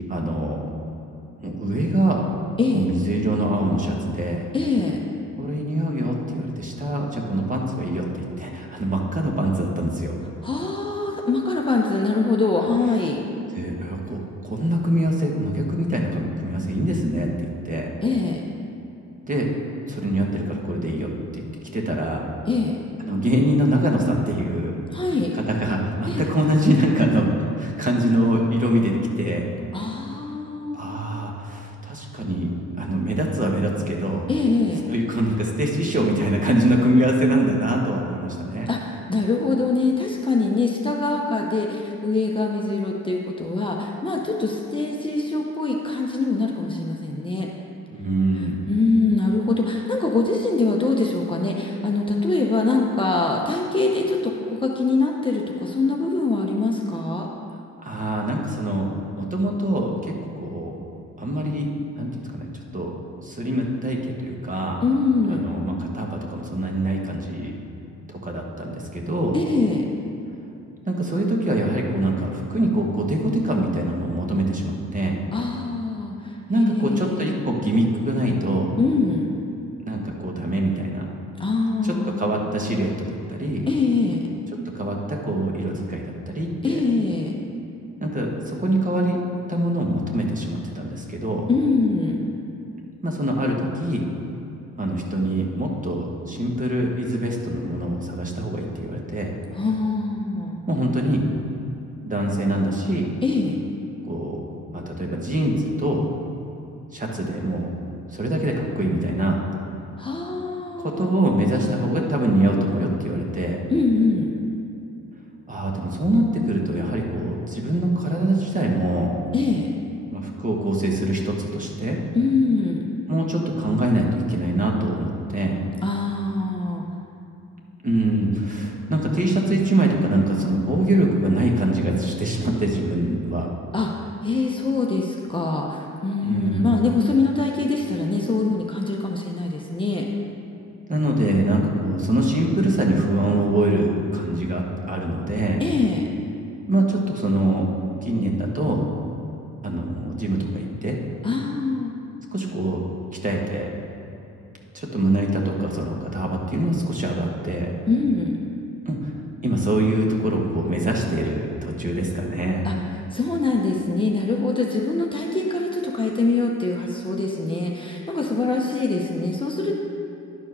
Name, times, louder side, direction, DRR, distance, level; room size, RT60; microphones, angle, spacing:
voice 1, 0.1-0.6 1.4-2.3 2.7-4.4 5.4-8.1 8.4-10.2 13.5-17.3 17.6-17.9 19.3-19.5 19.9-21.4 21.7-22.2 23.1-24.7 25.3-27.3 27.6-29.5 30.7-32.5 32.8-34.3 34.9-38.7 47.9-48.6 57.8-58.9 59.2-60.7 61.2-61.7 62.0-62.5 62.7-62.9 63.2-64.8 65.3-67.5 68.1-69.4 70.9-75.2 76.5-78.7 79.8-81.1 81.8-83.6 84.7-86.8 88.0-89.2 89.5-91.5 93.0-94.1 94.8-99.3 100.7-101.2 102.0-103.1 104.1-104.4 104.7-106.0 106.9-107.7 108.1-109.4 110.8-113.6 115.5-119.1 120.1-122.0 123.1-125.6 127.8-133.5 136.2-136.7 140.9-145.6 146.7-148.8 149.6-151.0 152.3-152.8 153.2-153.7 154.7-157.7 158.9-159.1 159.4-162.6, right 1 dB, 25° right, 1 dB, 1.3 m, -24 dB
voice 2, 4.5-5.0 10.4-13.2 18.0-18.4 22.5-22.8 24.9-25.3 26.1-26.3 29.7-30.9 34.3-34.8 38.7-47.5 48.4-57.3 64.8-65.4 69.3-69.8 75.3-77.2 78.8-79.3 81.4-82.2 83.7-84.2 86.6-87.3 91.5-92.2 99.5-100.6 103.2-103.6 110.0-111.1 111.5-111.7 113.7-114.3 119.3-119.7 122.1-122.8 125.8-126.8 133.7-133.9 134.2-140.1 145.6-146.1 151.2-151.9 157.9-158.3 162.6-162.7 163.1-169.7, left 3 dB, 15° left, -1 dB, 0.8 m, -23 dB
11.0 x 4.5 x 5.6 m, 2.8 s
cardioid pair, 90°, 30 cm